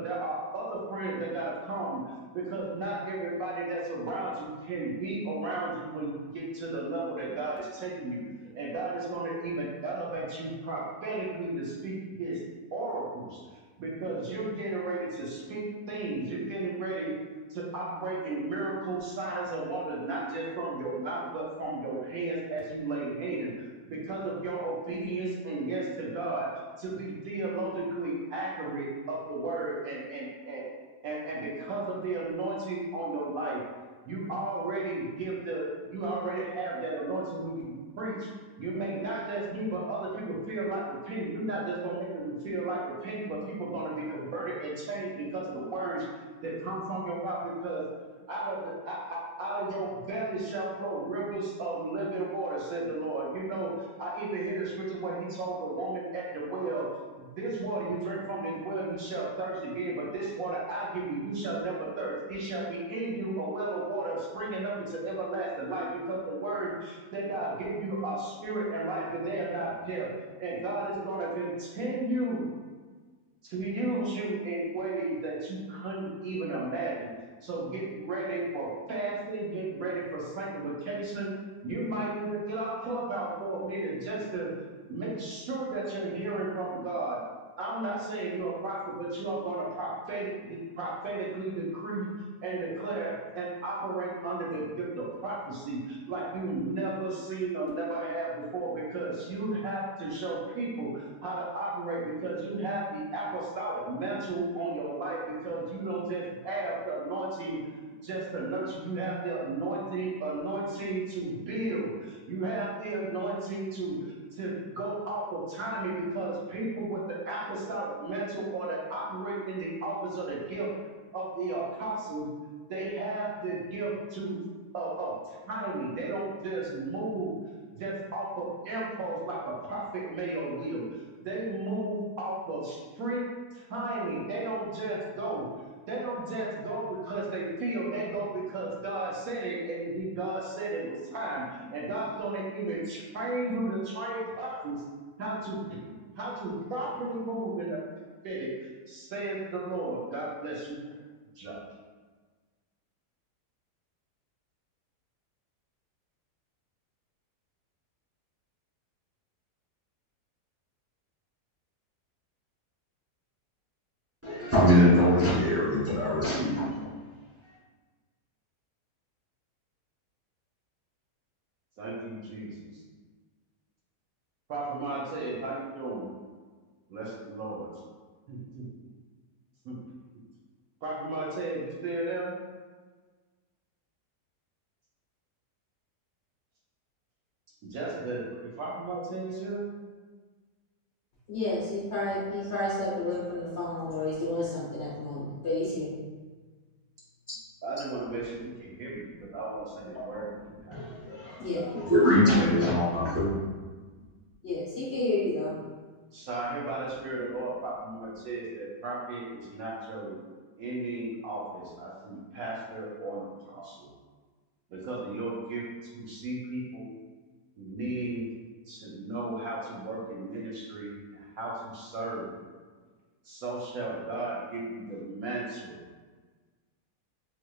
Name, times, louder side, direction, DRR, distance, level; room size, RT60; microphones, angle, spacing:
voice 1, 0.0-8.2 8.5-12.4 12.7-13.4 13.8-17.1 17.5-30.6 31.0-33.6 34.0-38.3 38.6-46.0 46.4-47.8 48.3-56.9 57.2-70.1 70.4-72.4 73.4-77.1 77.4-81.3 81.6-84.5 84.9-87.2 87.6-92.1 92.4-107.6 108.0-120.7 121.1-122.3 122.7-124.4 124.7-127.3 127.7-133.3 133.5-135.5 135.9-144.8 145.2-145.8 146.1-147.8 148.2-150.8 151.4-151.6 171.8-172.8 174.5-176.1 176.9-177.7 178.3-178.7 179.6-179.8 180.8-182.4 187.6-189.6 197.6-200.8 201.8-202.5 206.1-210.2 210.6-213.9 214.7-215.6 215.9-216.9 217.6-218.3 218.7-222.4 223.2-225.8, right 2 dB, 70° right, -4 dB, 1.0 m, -34 dB
voice 2, 164.2-166.7 200.7-203.4, equal, 20° right, -10 dB, 0.4 m, -23 dB
voice 3, 191.3-195.9 201.4-201.7 204.4-205.5, left 2 dB, 60° left, -9 dB, 0.8 m, -31 dB
4.0 x 2.5 x 2.3 m, 1.4 s
omnidirectional pair, 1.8 m